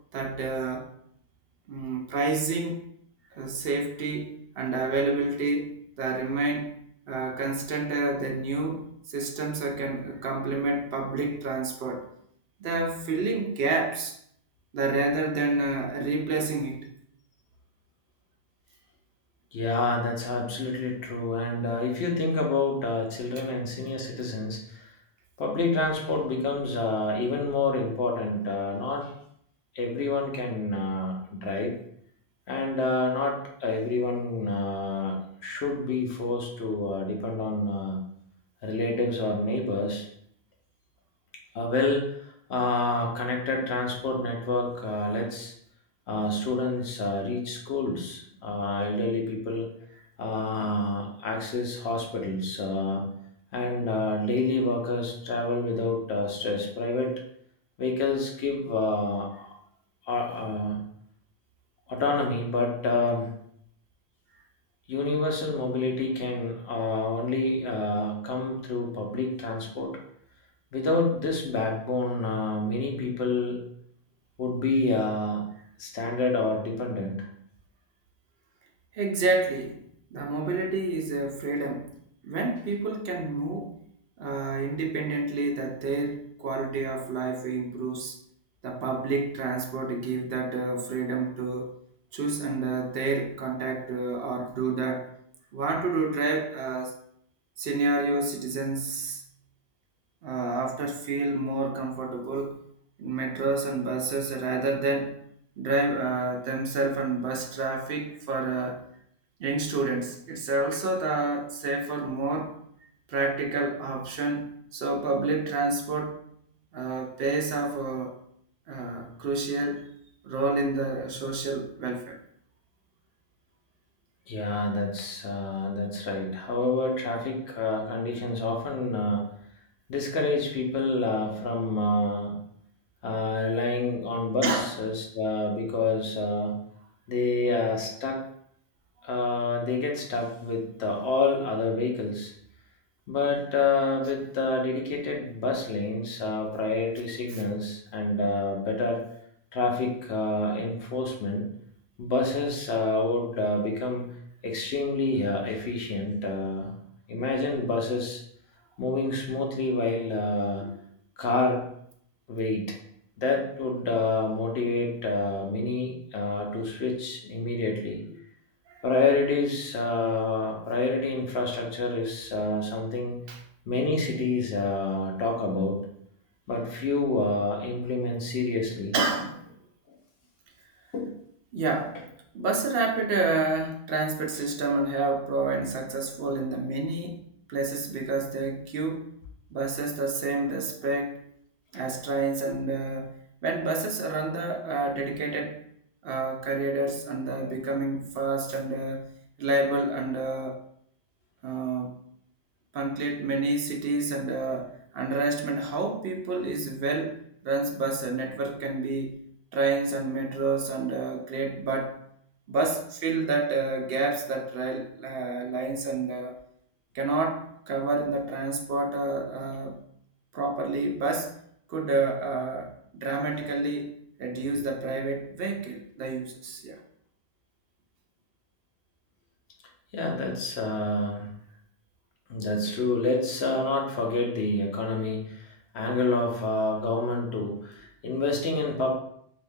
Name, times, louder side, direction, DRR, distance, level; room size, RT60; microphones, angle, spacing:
voice 1, 0.1-0.9 1.7-2.8 3.3-6.7 7.1-12.1 12.6-14.2 14.7-16.9 78.9-82.0 82.2-83.8 84.2-88.2 88.6-91.7 92.1-95.1 95.5-96.9 97.6-99.2 100.2-102.6 103.0-105.2 105.6-108.8 109.4-112.5 113.1-116.2 116.7-118.2 118.7-119.9 120.2-122.2 134.4-134.7 147.3-147.4 168.7-168.8 173.3-173.4 178.9-179.6 181.5-182.0 182.3-189.0 189.5-191.2 191.7-195.6 196.0-199.1 199.4-200.6 201.4-202.0 202.7-207.1 207.4-209.2 209.5-212.0 212.5-216.4 216.9-219.8 220.3-221.3 221.7-222.7 223.0-223.9 224.2-226.8, right 3 dB, 70° right, 3 dB, 0.7 m, -29 dB
voice 2, 19.5-24.6 25.4-29.1 29.7-31.7 32.5-35.2 35.4-38.0 38.6-40.1 41.5-45.5 46.1-49.7 50.2-53.1 53.5-57.1 57.8-59.4 60.0-60.8 61.9-63.3 64.9-69.9 70.7-73.6 74.4-75.5 75.8-77.3 124.3-129.2 129.9-132.4 133.0-136.6 137.1-138.2 139.0-142.3 143.1-149.0 149.5-151.5 152.0-154.1 154.4-156.7 157.1-158.2 158.8-160.7 161.2-161.6 162.3-162.8 163.2-168.2 168.8-173.2 173.7-175.9 176.5-178.9 180.9-181.1 191.7-191.8 192.5-192.6 229.9-231.3 232.3-235.4 235.7-238.9, left 2 dB, 90° left, 2 dB, 1.0 m, -28 dB
2.7 x 2.7 x 3.4 m, 0.68 s
omnidirectional pair, 1.1 m